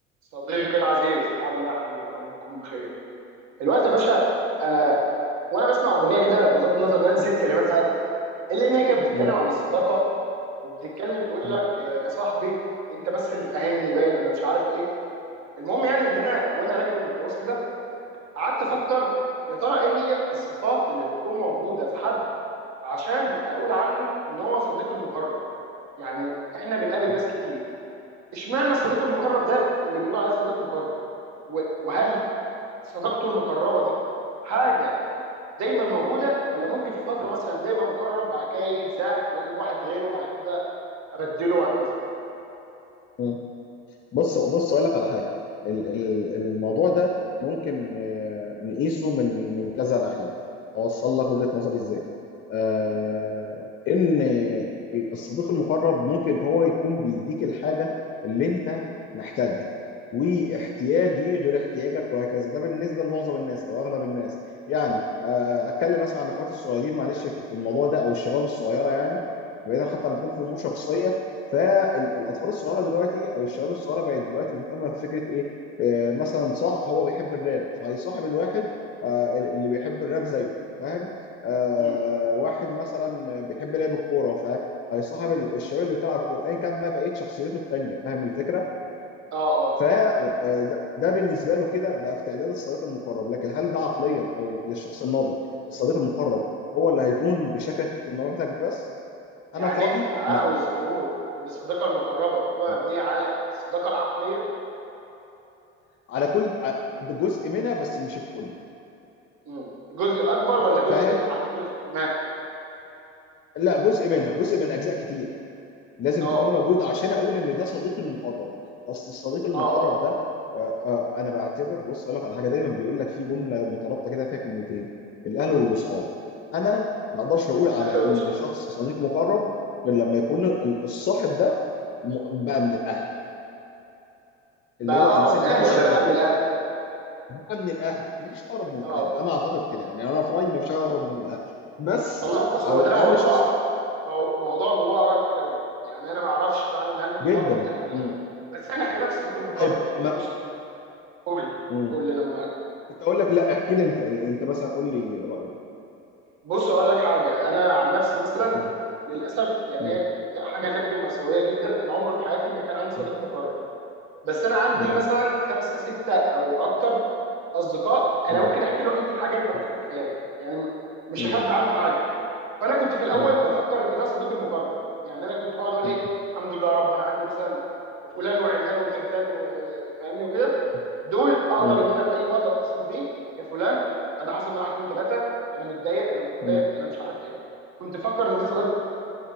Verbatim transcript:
صديقي العزيز، الحمد لله كلكم بخير. الوقت يا باشا، آه وانا بسمع اغنيه كده بغض النظر ان انا نسيت كلماتها، الا ان هي كانت بتتكلم عن الصداقه، وبتتكلم بتقول لك آه، يا صاحبي انت بس اللي فاهمني باين ولا مش عارف ايه. المهم يعني ان انا وانا راكب الميكروباص كده قعدت افكر، يا ترى ايه هي الصفات اللي بتكون موجوده في حد عشان اقول عنه ان هو صديقي المقرب. يعني احنا بنقابل ناس كتير، اشمعنى الصديق المقرب ده اللي بيقولوا عليه صديق مقرب؟ و- وهل صداقته المقربه دي حاجه دايما موجوده، ولا ممكن في فتره مثلا دايما مقرب بعد كده يجي يتزاح يجيب واحد غيره وبعد كده ابدله وهكذا؟ مم. بص بص اقول لك على حاجه. ال- ال- الموضوع ده ممكن آه، نقيسه من من كذا ناحيه. اوصل لك وجهه نظري ازاي. آه، ان الصديق المقرب ممكن هو يكون بيديك الحاجه اللي انت محتاجها، واحتياجي غير احتياجك وهكذا. ده بالنسبه لمعظم الناس او اغلب الناس. يعني آه، اتكلم مثلا عن الاخوات الصغيرين، معلش، في الموضوع ده، او الشباب الصغيره يعني، بعيدا حتى عن يكون في امور شخصيه. فالاطفال الصغيره دلوقتي او الشباب الصغيره بقت دلوقتي مهتمه بفكره ايه؟ آه، مثلا صاحب هو بيحب الراب فهيصاحب الواحد آه، اللي بيحب الراب زيه، فاهم؟ مم. آه، واحد مثلا بيحب لعب الكوره فهيصاحب الشباب اللي بتلعب كوره، ايا كان بقى بقيه شخصيته التانيه، فاهم الفكره؟ اه اه فاهم. فده بالنسبه له كده بقى في تعداد الصديق المقرب. لكن هل ده عقليا أو للشخص الناضج الصديق المقرب هو اللي هيكون بيشكك في اهتماماتك بس؟ انا في يعني رايي انا لا. عاوز اقول ان الصداقه المقربه هو دي على الصداقه العقليه. على كل ع- بجزء منها، بس مش الكل. مم. الجزء الاكبر ولا جزء فاهم؟ العقلي؟ ما لا، جزء منها، جزء من اجزاء كتير لازم تكون اه موجوده عشان اقول ان ده صديقي المقرب. اصل الصديق اه المقرب ده اه آه، آه، انا بعتبر، بص اقول لك على حاجه، دايما بيقول لك في جمله مترابطه كده فيها كلمتين: الاهل والاصحاب. انا ما اقدرش اقول على اهل ان وصول. شخص صديق مقرب غير لما يكون ال- الصاحب ده م- بقى من الاهل، اللي بقى هو اه الانسان الاهل المقرب شباب يكون الاهل. ابن الاهل، مش اقرب من الاهل. اه انا اعتقد كده يعني، انا في رايي مش اقرب من الاهل، بس والله بص، هو ده لو انا موضوع شخص مو- موضوع مبارك قوي. يعني انا ما اعرفش فعلا هل مقرب من جدا. الاهل ولا لا، مم. بس انا احكي لك صديقي طيب، المقرب ما ماشي. قول لي، قول مم. لي انا معاك. كنت اقول لك لا، احكي لي انت انت مثلا، قول لي رايك. بص اقول لك حاجه، انا عن نفسي مثلا مم. للاسف يعني مم. حاجه تبدو مأساوية جدا، انا عمري في حياتي ما كان عندي صديق مقرب. بس انا عندي مم. مثلا خمسه سته او اكتر اصدقاء انا ممكن احكي لهم كل حاجه انت ممكن تحكيها لي، يعني مش هخبي مم. عنه حاجه. فانا كنت في الاول مم. بفكر ان ده صديقي المقرب. يعني انا كنت بقعد اقول ايه، الحمد لله يا رب انا عندي مثلا فلان وعلان وعلان فاهمني وكده، دول اقدر ان مم. انا في اي وقت اتصل بيه: يا فلان انا حصل معايا واحد اتنين تلاته، انا متضايق انا متضايق مم. انا مش عارف ايه. كنت بفكر ان ده صديق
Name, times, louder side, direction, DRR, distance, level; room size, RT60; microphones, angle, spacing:
voice 1, 0.3-2.9 3.6-4.2 4.6-5.0 5.5-7.9 8.5-10.0 10.6-12.5 12.9-14.8 15.6-17.6 18.3-19.1 19.5-22.2 22.8-25.4 26.0-27.6 28.3-30.9 31.5-32.2 32.9-33.9 34.4-34.9 35.6-40.6 41.1-41.9 81.8-82.0 89.3-89.7 99.5-101.1 101.4-103.3 103.7-104.4 109.5-112.1 116.2-116.4 119.5-119.9 127.8-128.4 134.8-136.3 138.8-139.1 142.2-143.5 144.1-145.6 145.9-147.4 147.9-148.0 148.5-149.8 151.3-151.5 151.9-152.5 156.4-158.6 159.1-160.0 160.3-163.5 164.2-167.0 167.5-169.6 169.9-170.1 170.4-170.7 171.1-172.0 172.6-174.7 175.0-176.0 176.4-177.6 178.1-180.5 181.1-183.0 183.5-183.8 184.2-185.2 185.5-187.3 187.8-188.7, right 2 dB, 45° right, -3 dB, 1.6 m, -24 dB
voice 2, 44.1-45.2 45.6-47.1 47.4-50.3 50.7-52.0 52.5-57.9 58.2-58.8 59.1-59.7 60.1-64.3 64.7-69.2 69.6-71.2 71.5-75.5 75.8-78.7 79.0-80.5 80.8-81.1 81.4-84.6 84.9-88.6 89.8-95.4 95.7-96.4 96.7-98.9 99.5-100.4 106.1-108.5 110.9-111.2 113.5-115.3 116.0-118.5 118.9-120.1 120.5-124.9 125.2-126.1 126.5-129.5 129.8-131.6 132.0-133.0 134.8-136.0 137.3-141.4 141.8-142.2 142.6-143.4 147.2-148.2 149.5-150.2 151.7-151.9 153.0-155.5 158.5-158.7 159.8-160.0 164.8-165.0 168.3-168.5 171.2-171.4 173.1-173.4 175.8-176.0 181.6-181.8 186.4-186.6, left 5 dB, 30° left, 1 dB, 0.6 m, -26 dB
8.0 x 7.5 x 3.2 m, 2.9 s
figure-of-eight pair, 60°, 37 cm